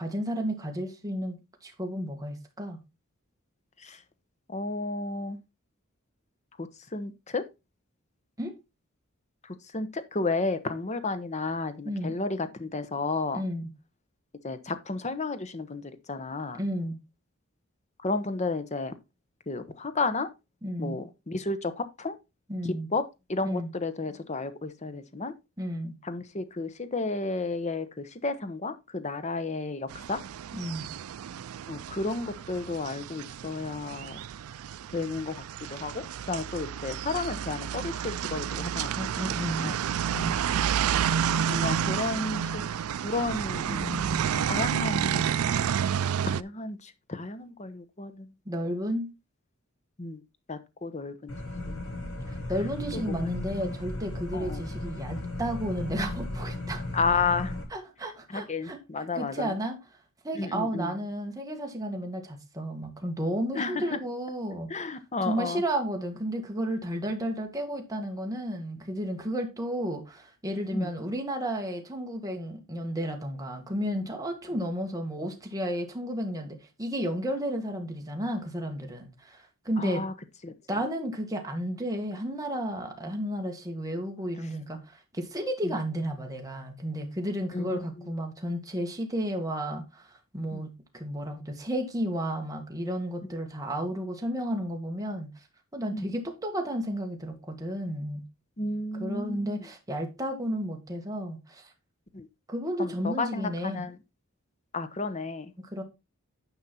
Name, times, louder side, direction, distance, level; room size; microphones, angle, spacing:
voice 1, 0.0-2.8 8.4-8.5 11.8-12.2 13.3-13.7 16.6-16.9 20.6-21.0 22.5-22.9 23.4-23.7 25.6-26.0 30.5-30.9 39.0-39.7 40.1-40.4 43.6-44.4 48.5-49.1 52.3-56.8 57.7-59.8 60.2-80.1 80.7-90.1 90.3-95.3 95.7-98.2 99.0-101.7 102.5-103.8 105.6-105.8, equal, 15° right, 2.0 m, -33 dB
voice 2, 4.5-5.4 6.6-7.4 9.7-13.4 14.4-15.8 16.1-16.6 18.0-18.9 19.5-20.3 20.8-22.2 22.6-23.0 23.3-25.3 26.0-30.2 31.7-34.2 34.9-35.4 35.7-38.9 39.4-39.8 40.8-40.9 41.5-42.6 43.0-43.8 44.5-45.5 46.2-48.3 50.0-50.2 50.5-51.3 51.7-51.8 52.9-53.0 54.3-54.6 56.9-57.5 58.3-59.5 60.3-60.9 63.5-64.0 64.7-65.6 70.7-70.9 79.8-80.1 80.4-80.5 85.6-85.7 87.5-88.1 90.5-90.7 95.9-96.1 98.6-99.6 102.1-102.3 102.8-104.0 104.7-105.5, left 3 dB, 35° left, 1.0 m, -32 dB
sound 1, 29.9-46.4, right 8 dB, 75° right, 0.4 m, -30 dB
sound 2, 51.3-57.6, left 2 dB, 80° left, 5.3 m, -35 dB
9.8 x 5.5 x 4.2 m
head